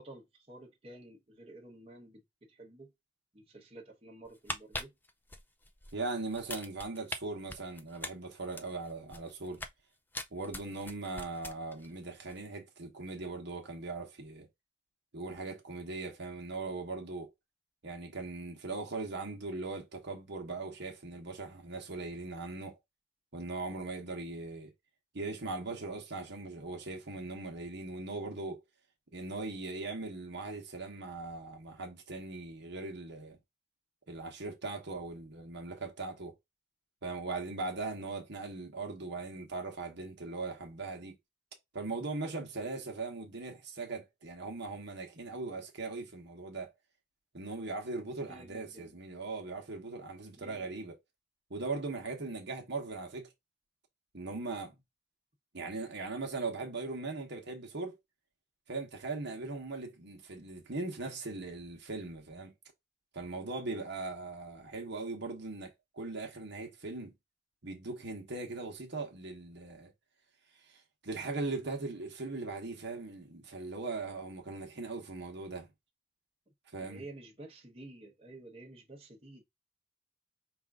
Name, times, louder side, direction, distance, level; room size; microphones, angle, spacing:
voice 1, 0.0-2.9 3.3-4.9 48.3-49.0 50.4-50.7 76.8-79.4, right 2 dB, 30° right, 1.1 m, -51 dB
sound 1, 4.3-5.9 6.3-7.2 7.5-9.8 10.1-11.9 12.2-12.4, left 2 dB, 10° left, 0.4 m, -41 dB
voice 2, 5.9-9.6 10.3-14.5 15.1-17.3 17.8-22.8 23.3-24.7 25.1-28.6 29.1-33.4 34.1-36.3 37.0-41.1 41.7-46.7 47.3-51.0 51.5-53.3 54.1-54.8 55.5-58.0 58.7-62.5 63.1-67.1 67.6-69.9 70.6-75.7 76.7-77.0, right 3 dB, 60° right, 1.2 m, -39 dB
5.3 x 2.6 x 3.6 m
head